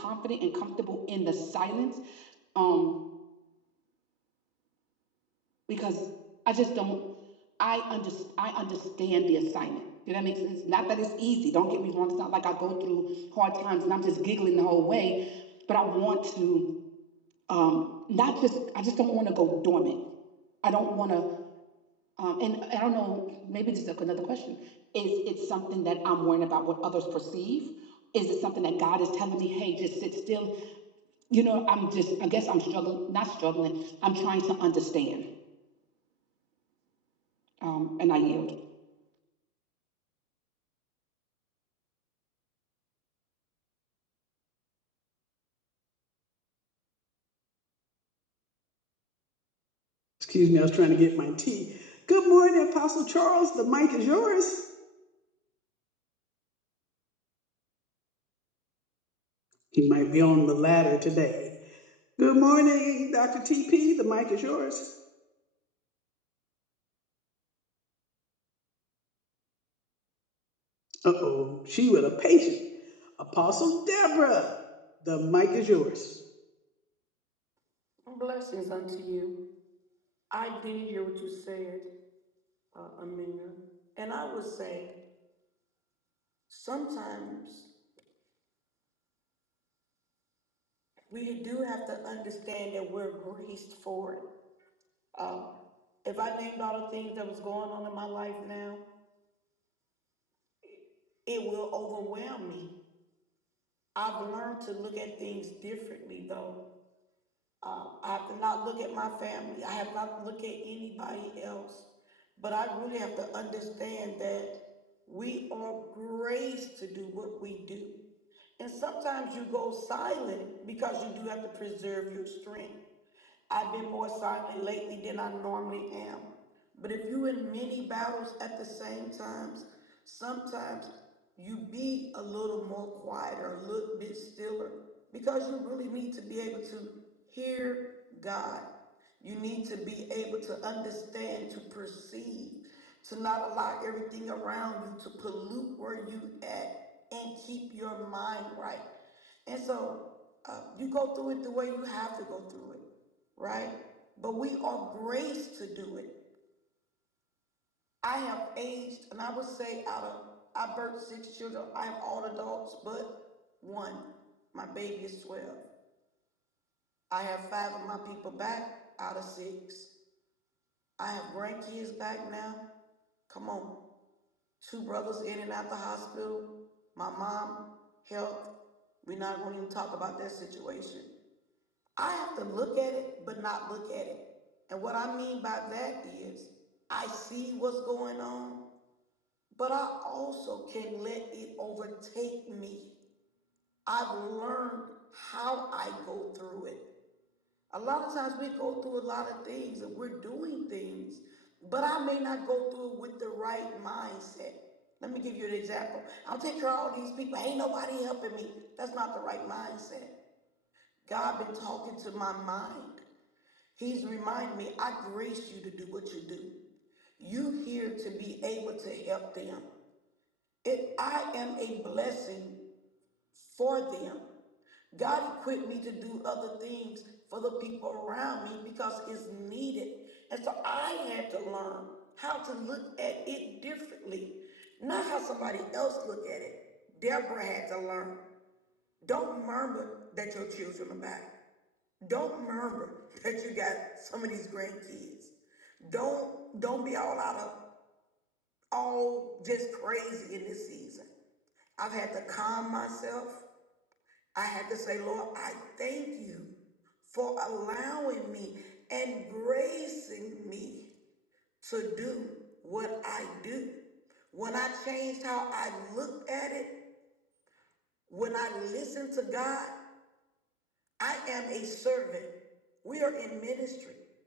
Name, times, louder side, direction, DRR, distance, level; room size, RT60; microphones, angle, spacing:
voice 1, 0.0-2.3 2.5-3.0 5.7-6.0 6.5-7.0 7.6-15.4 15.7-16.7 17.5-20.0 20.6-21.3 22.2-27.6 28.1-30.7 31.3-35.3 37.6-38.5, right 6 dB, 45° right, -4 dB, 3.5 m, -28 dB
voice 2, 50.3-54.6 59.7-61.8 62.2-64.8 71.0-72.6 73.2-74.5 75.0-76.1, left 2 dB, 90° left, 5 dB, 2.6 m, -24 dB
voice 3, 78.1-79.4 80.3-81.8 82.7-83.6 84.0-84.9 86.5-87.7 91.1-94.2 95.1-95.5 96.0-98.8 100.6-100.8 101.3-102.7 103.9-106.6 107.6-111.8 112.1-114.5 115.1-117.9 118.3-122.7 123.2-126.3 126.7-129.6 130.1-130.9 131.4-134.7 135.1-136.9 137.3-137.8 138.1-138.6 139.2-146.7 147.1-148.8 149.1-150.0 150.4-152.8 153.4-153.7 154.2-156.0 158.0-160.2 160.5-163.0 163.6-164.0 164.5-165.6 167.1-168.6 169.0-169.9 171.0-172.6 173.3-173.7 174.6-176.4 177.0-177.6 178.0-178.3 179.1-181.0 182.0-184.2 184.7-186.5 186.9-188.6 189.6-192.8 193.9-194.8 195.1-196.7 197.7-204.5 205.0-208.5 208.8-210.1 211.1-212.9 213.8-216.5 217.0-219.6 220.6-222.5 223.5-224.2 224.7-227.0 227.3-231.8 232.2-236.5 236.9-238.1 239.0-241.3 242.0-245.1 245.6-247.5 248.7-251.0 251.8-253.4 254.3-256.5 257.1-260.9 261.6-262.3 262.6-263.7 264.3-266.7 268.1-269.7 271.0-272.3 272.8-273.9, right 2 dB, 5° right, 4 dB, 4.4 m, -37 dB
25.5 x 19.5 x 6.7 m, 1.1 s
figure-of-eight pair, 115°, 45 cm